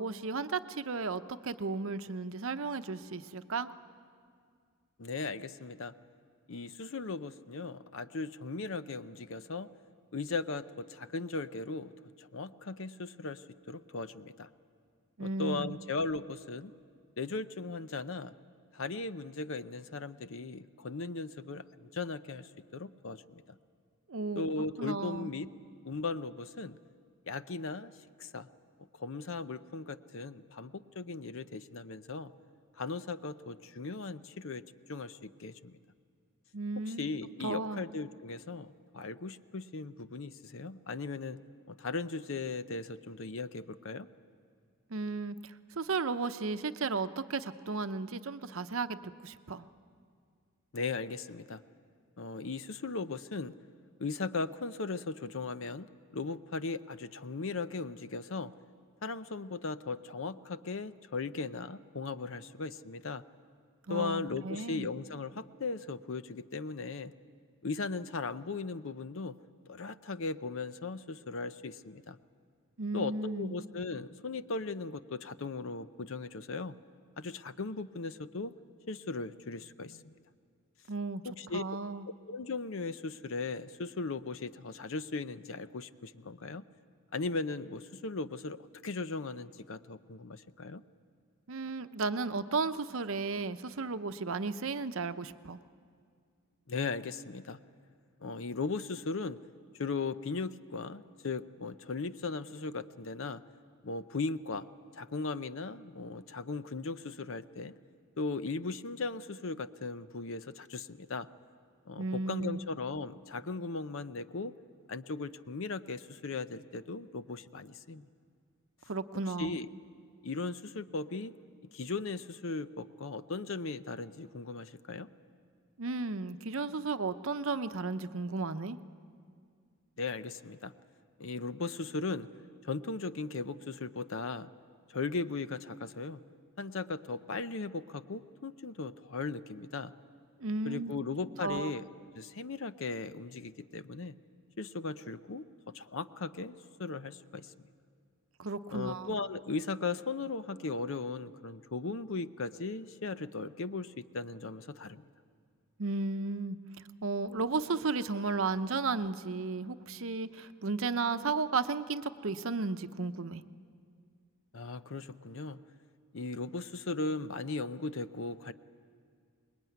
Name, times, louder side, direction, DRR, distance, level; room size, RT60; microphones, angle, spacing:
voice 1, 0.0-3.7 15.2-15.8 24.1-24.4 24.8-25.3 36.5-37.1 37.4-37.8 44.9-49.7 63.9-64.9 72.8-73.6 80.9-81.2 81.5-82.1 91.5-95.6 112.0-112.6 118.9-119.5 125.8-128.8 140.4-140.9 141.4-141.7 148.4-149.1 155.8-156.6 157.0-163.4, right 3 dB, 65° right, 10 dB, 0.7 m, -34 dB
voice 2, 5.0-5.9 6.5-9.7 10.1-11.9 12.2-13.4 13.7-14.5 15.2-16.7 17.2-18.3 18.7-23.4 24.4-25.5 25.8-26.8 27.3-27.9 28.2-28.5 29.0-32.3 32.8-34.6 34.9-35.7 36.9-41.4 41.7-44.1 50.7-51.6 52.2-53.5 54.0-55.9 56.1-58.5 59.0-63.2 63.9-67.1 67.6-69.3 69.7-72.2 72.9-76.8 77.2-78.5 78.9-80.1 81.2-81.6 82.3-86.6 87.1-90.8 96.7-97.6 98.2-99.4 99.8-103.4 103.8-104.7 105.0-107.7 108.2-111.3 111.9-114.5 114.9-118.1 119.4-119.7 120.2-121.3 121.7-125.1 130.0-130.7 131.2-132.3 132.6-134.5 134.9-136.2 136.6-139.9 140.6-141.9 142.1-144.2 144.6-145.5 145.7-146.5 146.8-147.5 148.7-155.0 164.5-165.6 166.1-168.5, left 3 dB, 60° left, 13 dB, 0.7 m, -37 dB
25.5 x 21.0 x 9.4 m, 2.1 s
head